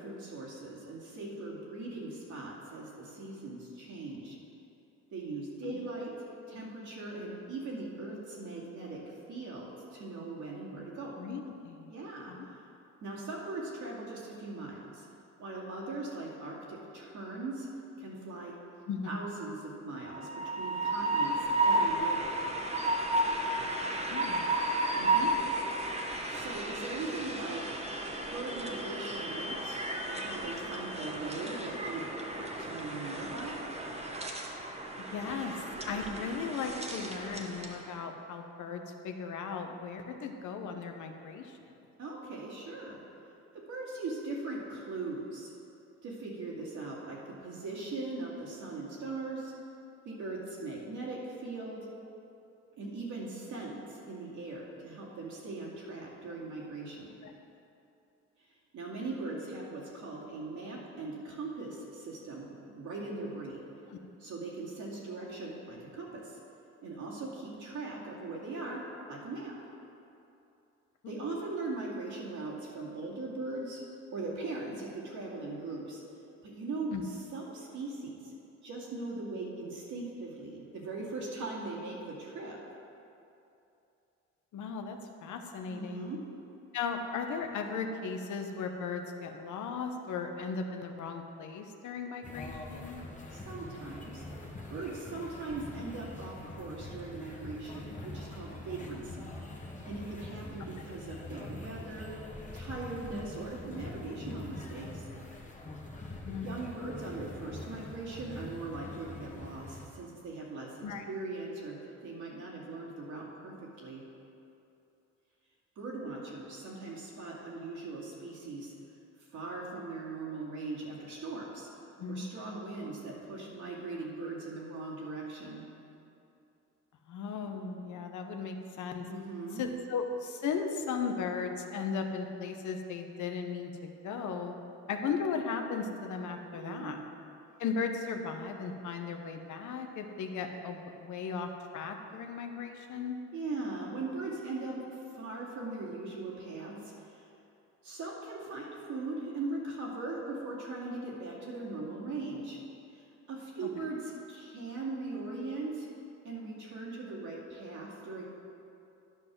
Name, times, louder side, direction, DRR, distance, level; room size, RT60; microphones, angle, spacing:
voice 1, 0.0-4.4 5.1-6.1 6.5-11.2 11.9-12.3 13.0-15.0 15.4-17.7 18.0-18.6 19.1-22.2 24.9-25.3 25.7-26.0 26.3-27.6 28.3-29.8 30.1-32.1 32.3-33.6 42.0-43.0 43.5-45.5 46.0-49.5 50.0-51.9 52.8-57.2 58.7-63.6 64.2-66.4 66.8-69.5 71.1-73.8 74.1-76.0 76.4-76.9 77.3-78.3 78.6-82.6 85.7-86.2 93.3-94.2 94.7-99.3 99.8-102.2 102.5-105.1 106.4-114.0 115.8-118.7 119.3-121.7 122.1-125.7 129.1-129.7 136.5-137.0 143.3-147.3 147.8-152.6 152.9-155.9 156.2-158.2, right 3 dB, 75° right, -4 dB, 2.4 m, -40 dB
voice 2, 11.2-11.9 12.3-12.5 18.9-19.1 24.1-24.5 35.1-41.8 57.2-57.3 63.9-64.0 71.0-71.3 76.9-77.0 84.5-86.2 86.7-93.0 106.2-106.5 110.8-111.0 122.0-122.3 127.1-129.1 129.6-134.5 134.9-137.0 137.6-143.2, left 5 dB, 75° left, 5 dB, 1.0 m, -37 dB
Train, 20.0-37.8, right 2 dB, 20° right, 1.1 m, -33 dB
sound 1, 92.2-109.9, left 2 dB, 25° left, 1.4 m, -44 dB
10.5 x 5.5 x 6.0 m, 2.8 s
cardioid pair, 90°, 30 cm